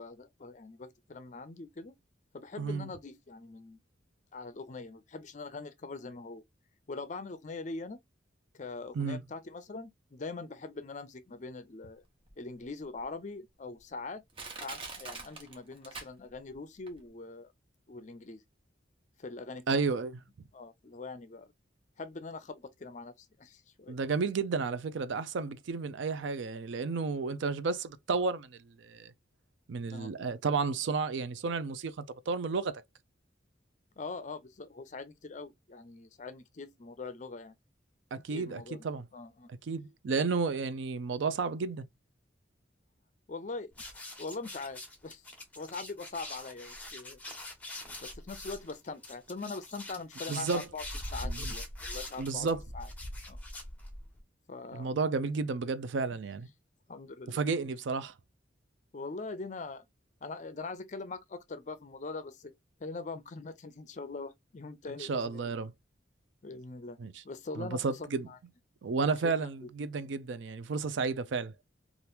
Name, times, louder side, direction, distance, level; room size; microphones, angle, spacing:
voice 1, 0.0-1.9 2.3-3.8 4.3-6.4 6.9-8.0 8.5-12.0 12.4-14.2 14.6-17.5 17.9-18.4 19.2-19.8 20.5-21.5 22.0-24.0 29.9-30.1 34.0-37.5 38.3-38.8 39.1-39.5 43.3-43.7 44.2-45.2 45.6-47.2 47.8-52.5 52.7-52.9 53.3-53.4 54.5-55.0 56.9-57.4 58.9-59.8 60.2-62.5 62.8-65.5 66.4-67.0 67.2-68.4 69.2-69.7, left 3 dB, 40° left, 0.5 m, -42 dB
voice 2, 2.6-2.9 8.9-9.2 19.7-20.2 23.9-29.1 29.7-32.8 38.1-39.1 39.5-41.9 50.3-50.6 51.2-51.5 52.2-52.6 54.7-56.5 57.3-58.1 65.0-65.7 67.0-67.2 67.6-68.3 68.8-71.5, right 4 dB, 75° right, 0.4 m, -32 dB
Crushing, 12.3-12.4 13.0-13.1 13.8-13.9 14.3-16.5 16.9-17.0, right 3 dB, 30° right, 0.8 m, -43 dB
sound 1, 43.7-54.2, left 1 dB, 10° left, 0.9 m, -42 dB
2.9 x 2.4 x 3.3 m
head